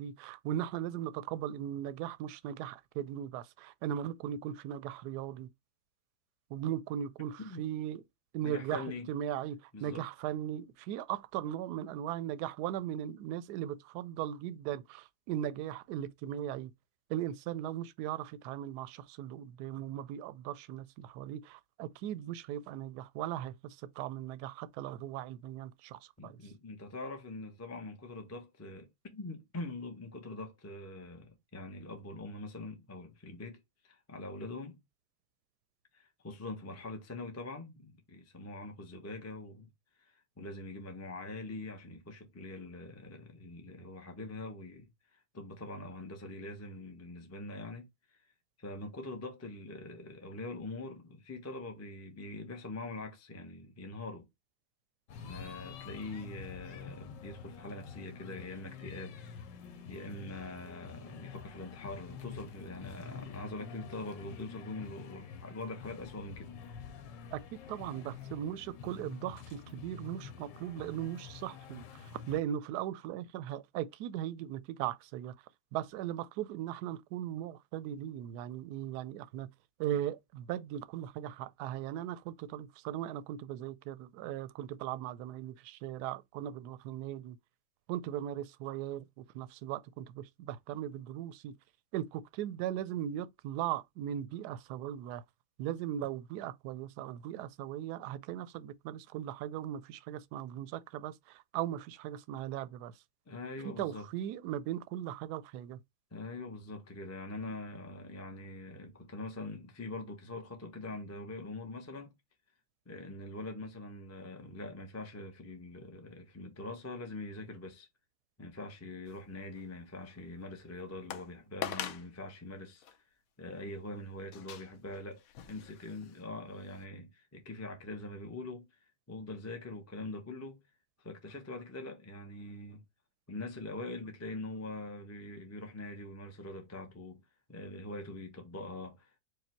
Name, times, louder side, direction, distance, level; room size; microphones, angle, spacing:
voice 1, 0.0-5.5 6.5-8.0 8.3-16.7 17.1-26.4 67.3-75.3 75.7-79.5 79.8-87.4 87.9-91.5 91.9-95.2 95.6-102.9 103.6-105.8, right 11 dB, 75° right, 1.0 m, -38 dB
voice 2, 8.4-9.1 9.7-10.0 26.2-34.8 35.9-39.7 40.0-48.2 48.6-54.3 55.2-59.2 59.9-66.6 103.3-104.1 106.1-112.1 112.9-117.9 118.4-122.8 123.4-128.7 129.1-130.6 131.0-132.8 133.3-137.2 137.5-139.2, left 2 dB, 15° left, 0.5 m, -43 dB
sound 1, 55.1-72.4, left 7 dB, 85° left, 1.5 m, -48 dB
sound 2, 119.1-119.6 120.2-120.3 121.1-121.3 121.6-122.1 122.8-123.0 124.3-126.2 126.7-126.8, left 9 dB, 65° left, 1.0 m, -42 dB
4.9 x 2.3 x 4.4 m
omnidirectional pair, 1.9 m